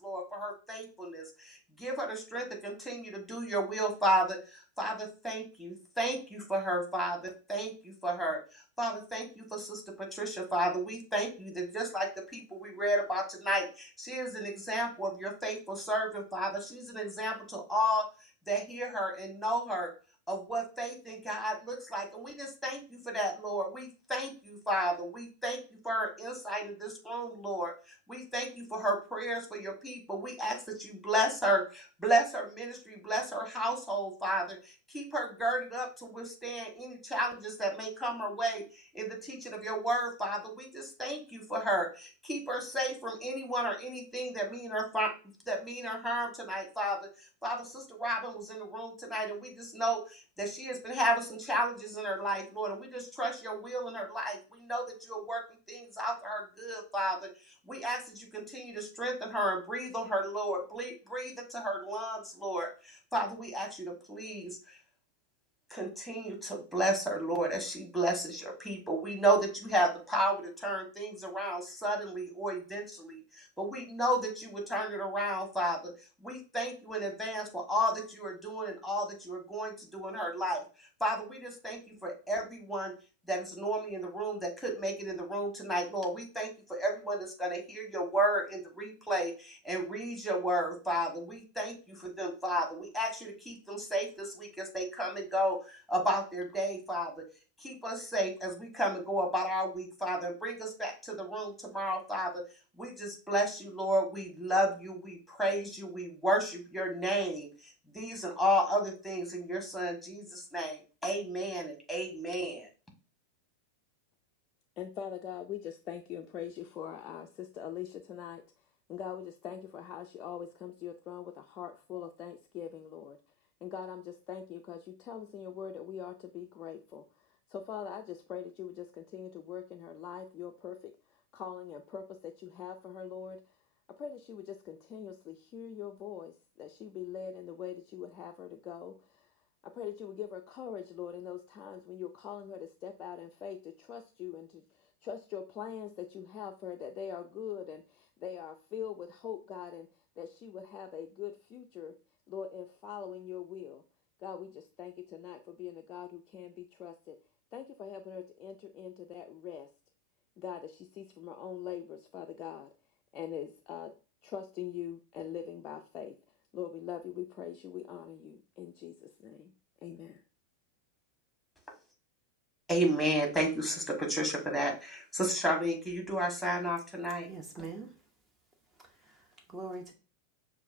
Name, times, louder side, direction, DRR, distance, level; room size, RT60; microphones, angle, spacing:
voice 1, 0.0-18.1 18.5-19.9 20.3-27.7 28.1-45.1 45.5-47.1 47.4-55.4 55.7-57.3 57.7-64.8 65.7-75.9 76.2-80.6 81.0-82.9 83.3-97.2 97.6-102.4 102.8-112.7 172.7-177.3, right 1 dB, ahead, 0 dB, 1.3 m, -33 dB
voice 2, 114.8-118.4 118.9-123.2 123.6-133.4 134.0-139.3 139.6-149.9 150.2-151.9 152.3-153.8 154.2-157.2 157.5-159.7 160.4-162.7 163.1-163.9 164.2-166.2 166.5-169.5 169.8-170.2, left 9 dB, 35° left, 3 dB, 0.4 m, -43 dB
voice 3, 177.2-177.9 178.8-179.9, right 3 dB, 20° right, 3 dB, 0.8 m, -44 dB
6.2 x 2.6 x 2.5 m, 0.34 s
figure-of-eight pair, 90°, 0 cm